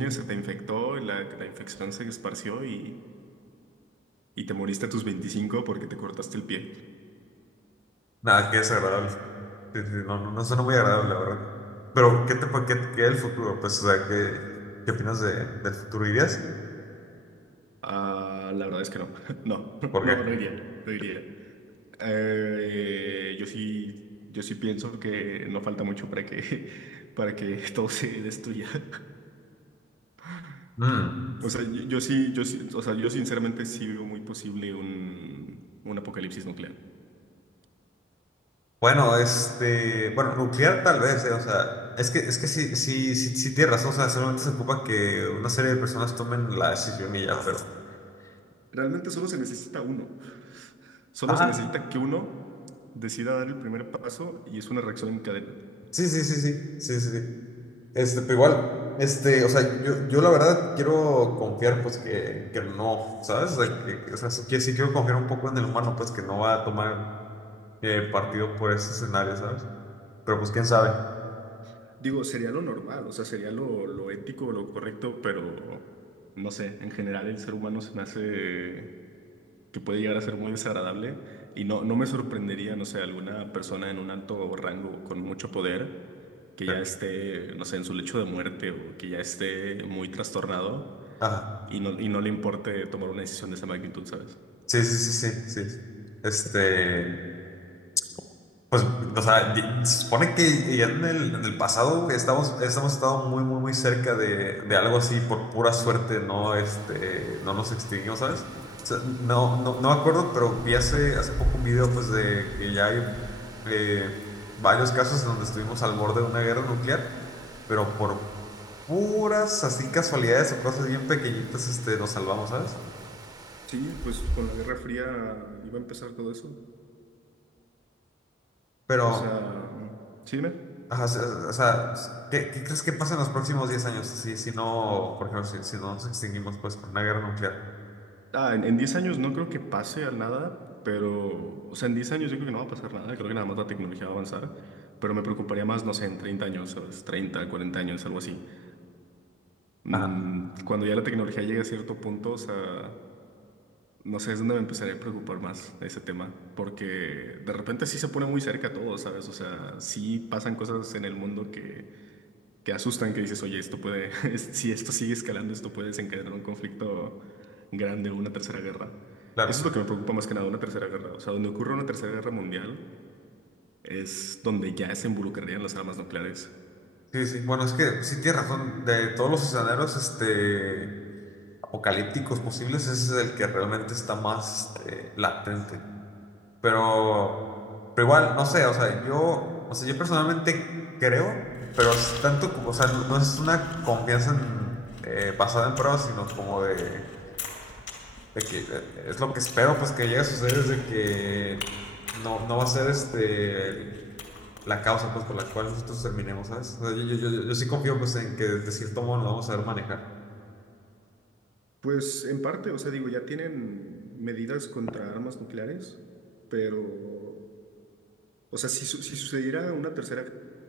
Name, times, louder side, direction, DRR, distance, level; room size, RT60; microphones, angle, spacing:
voice 1, 0.0-3.0 4.4-6.7 17.8-20.5 20.9-21.3 22.0-24.0 24.3-29.0 30.2-30.6 31.4-36.8 48.7-52.3 52.9-55.6 72.0-75.8 76.4-78.9 79.7-85.9 86.6-90.8 91.7-94.3 123.7-126.6 129.0-129.9 130.3-130.6 138.3-140.6 140.8-144.5 145.0-148.6 149.8-153.0 154.0-161.9 162.7-167.1 167.7-168.9 169.5-172.8 173.8-176.5 211.8-215.9 216.5-217.5 218.5-220.3, right 4 dB, 90° right, 10 dB, 0.5 m, -31 dB
voice 2, 8.2-9.1 9.7-11.5 11.9-14.4 14.9-16.4 19.9-20.2 30.8-31.1 38.8-47.6 51.3-51.5 55.9-57.3 57.9-58.7 59.0-67.0 67.8-69.6 70.3-71.0 86.7-86.8 91.2-91.5 94.7-95.7 96.2-97.2 98.7-108.4 108.8-113.2 113.6-114.1 114.6-117.1 117.7-118.2 118.9-122.7 128.9-129.2 130.9-137.6 149.9-150.1 169.4-169.5 177.1-180.9 181.7-185.8 186.6-187.4 188.0-190.6 191.0-191.4 191.8-194.7 195.0-197.1 198.3-201.6 202.1-203.9 204.7-210.0, left 2 dB, 15° left, 9 dB, 0.6 m, -25 dB
sound 1, 106.6-124.7, right 1 dB, 20° right, 0.6 m, -38 dB
Chewing mastication, 191.4-206.5, left 4 dB, 75° left, 2.3 m, -40 dB
19.0 x 10.5 x 6.2 m, 2.7 s
head